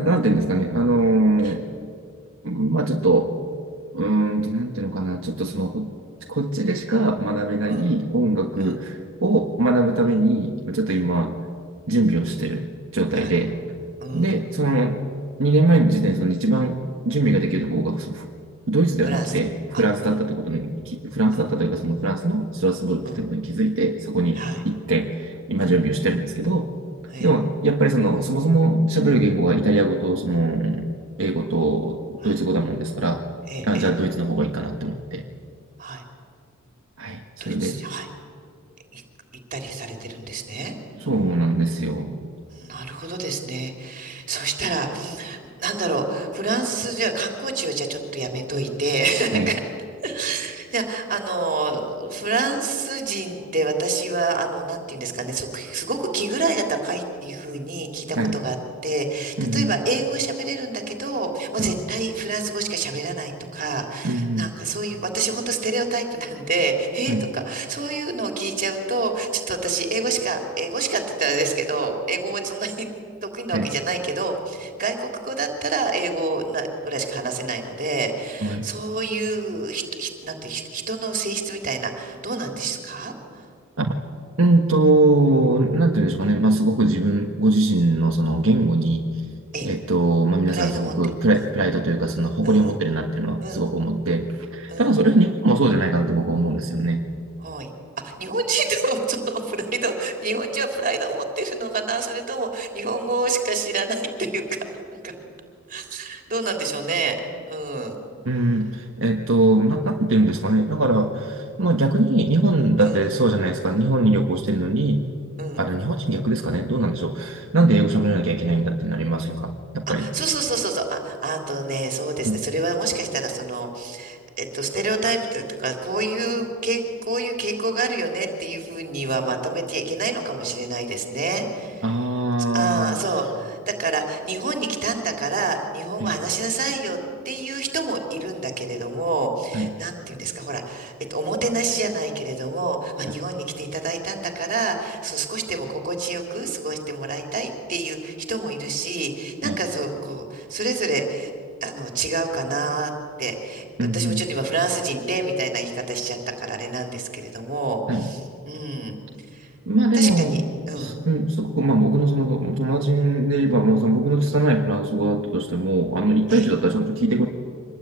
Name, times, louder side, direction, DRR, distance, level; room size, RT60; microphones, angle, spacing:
voice 1, 0.0-1.7 2.4-3.3 3.9-5.9 6.3-11.3 11.9-12.7 12.9-13.6 14.1-15.0 15.4-16.8 17.0-18.3 18.7-26.7 27.2-30.9 31.2-32.0 32.2-33.2 33.6-35.2 37.0-37.8 41.0-42.3 49.3-49.5 58.2-58.4 59.4-59.7 61.6-61.7 64.0-64.5 67.1-67.2 73.5-73.7 78.4-78.7 83.8-83.9 84.4-89.1 89.6-97.0 108.2-115.0 115.6-120.1 122.2-122.4 131.8-133.0 136.0-136.1 139.5-139.7 149.4-149.6 153.8-154.2 157.9-158.1 159.7-160.4 160.8-167.3, right 2 dB, 65° right, 2 dB, 1.5 m, -21 dB
voice 2, 14.0-14.4 19.0-19.3 19.7-20.2 21.3-21.5 23.0-23.2 24.4-24.6 25.6-25.8 27.1-27.3 32.2-32.4 33.5-33.9 35.8-36.0 37.4-38.1 38.9-39.0 39.5-40.7 42.6-49.6 50.0-58.6 58.8-72.9 73.2-83.4 89.5-89.7 90.5-90.9 91.3-91.5 92.4-92.8 93.4-93.6 94.7-94.9 97.4-97.7 98.0-104.6 104.9-105.1 105.7-107.2 107.5-108.0 112.8-113.0 115.4-115.6 120.0-131.9 132.5-137.0 137.3-151.3 151.6-152.9 153.2-158.2 158.5-159.0 159.3-159.5 159.9-160.4 160.7-161.0 166.3-166.5, right 3 dB, 40° right, 4 dB, 3.4 m, -27 dB
25.5 x 20.5 x 9.6 m, 2.2 s
head